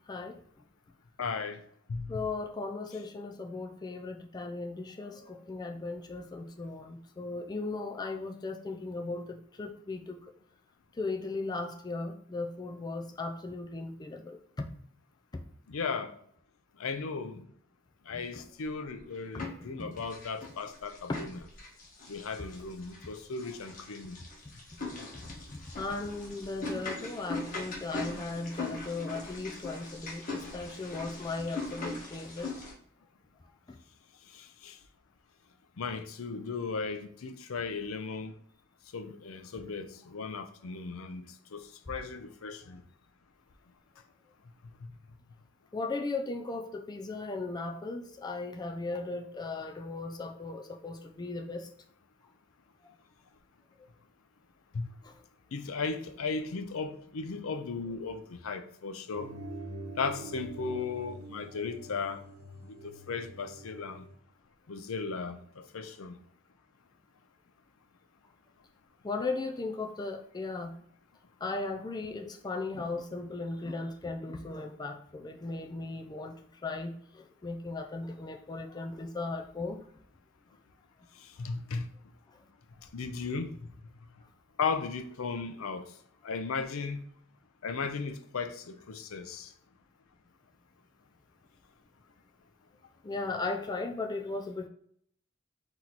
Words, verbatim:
Hi. Hi. So our conversation is about favorite Italian dishes, cooking adventures, and so on. So you know, I was just thinking about the trip we took to Italy last year. The food was absolutely incredible. Yeah, I know. I still uh, dream about that pasta carbona we had in Rome. It was so rich and creamy. And the gelato, I think I had gelato at least twice a day. Pistachio was my absolute favorite. Mine too, though I did try a lemon sub uh, sorbet one afternoon, and it was surprisingly refreshing. What did you think of the pizza and Naples? I have heard it, uh, it was suppo- supposed to be the best. It I I it lit up it lit up the of the hype for sure. That simple margarita with the fresh basil and mozzarella perfection. What did you think of the? Yeah, I agree. It's funny how simple ingredients can do so impactful. It made me want to try making authentic Neapolitan pizza at home. Did you? How did it turn out? I imagine I imagine it's quite a process. Yeah, I tried, but it was a bit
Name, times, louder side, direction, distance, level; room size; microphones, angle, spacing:
voice 1, 0.1-0.4 2.1-10.2 11.0-14.7 15.3-15.4 18.1-18.4 19.3-19.5 19.8-19.9 21.1-21.2 25.2-32.7 33.7-33.8 45.7-51.7 55.0-55.2 69.0-70.8 71.4-79.8 82.3-82.4 93.0-94.7, left 3 dB, 20° left, 0.4 m, -37 dB
voice 2, 1.2-1.6 1.9-2.2 15.7-16.1 16.8-17.4 18.1-21.4 22.1-24.2 34.3-34.8 35.8-38.3 38.9-41.2 41.5-42.8 54.7-54.9 55.5-59.3 60.0-62.2 62.6-64.0 64.7-66.2 81.2-81.9 82.9-83.6 84.6-85.9 86.2-87.0 87.6-89.5, left 4 dB, 90° left, 0.6 m, -36 dB
sound 1, 18.8-19.7 20.0-32.7, left 2 dB, 40° left, 1.5 m, -41 dB
sound 2, 59.1-64.2, right 1 dB, 85° right, 0.8 m, -45 dB
4.5 x 2.9 x 3.9 m
head